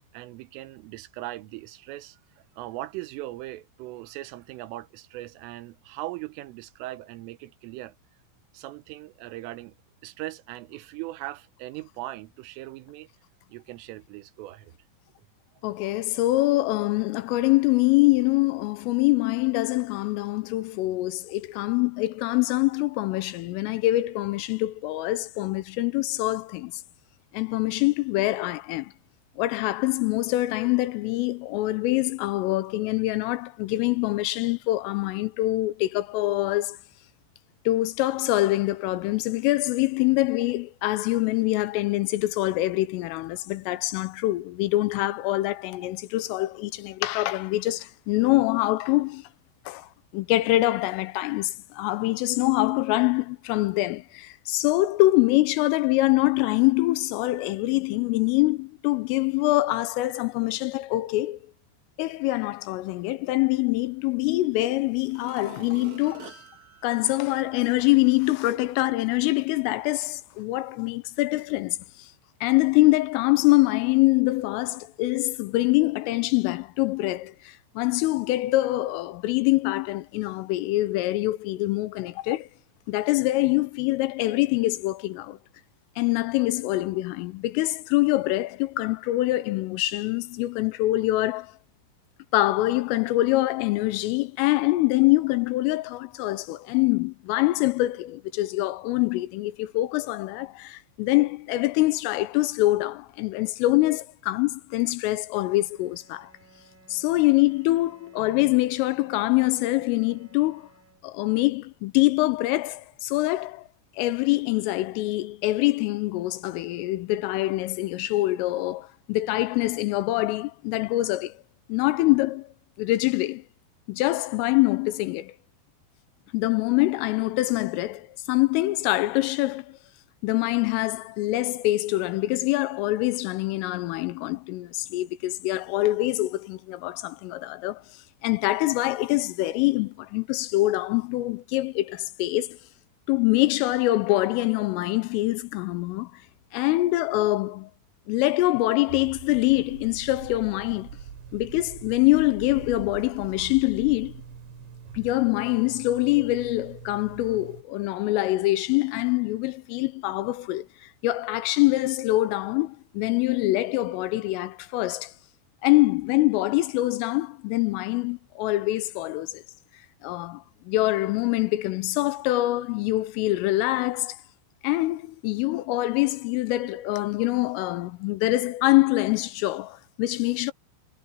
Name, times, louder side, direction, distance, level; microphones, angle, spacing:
voice 1, 0.1-2.2 2.6-8.0 8.5-9.8 10.0-13.1 13.5-14.7, right 17 dB, 85° right, 3.6 m, -39 dB
voice 2, 15.6-26.7 27.3-28.9 29.4-36.8 37.7-49.2 49.7-61.4 62.0-66.4 66.8-71.8 72.4-82.5 82.9-85.4 86.0-91.5 92.3-106.3 106.9-110.7 111.0-113.7 114.0-121.4 121.7-122.5 122.8-123.4 123.9-125.3 126.3-129.8 130.2-137.8 138.2-142.6 143.1-146.2 146.5-147.7 148.1-150.9 151.3-154.1 155.0-160.7 161.0-165.1 165.6-169.4 170.0-174.2 174.6-180.5, left 18 dB, 85° left, 3.6 m, -24 dB
sound 1, 64.3-64.4 65.0-67.9 68.4-68.5, right 5 dB, 40° right, 3.6 m, -46 dB
Bowed string instrument, 105.6-111.4, right 3 dB, 20° right, 2.5 m, -57 dB
sound 2, 148.9-157.6, right 7 dB, 70° right, 5.6 m, -43 dB
omnidirectional pair, 5.7 m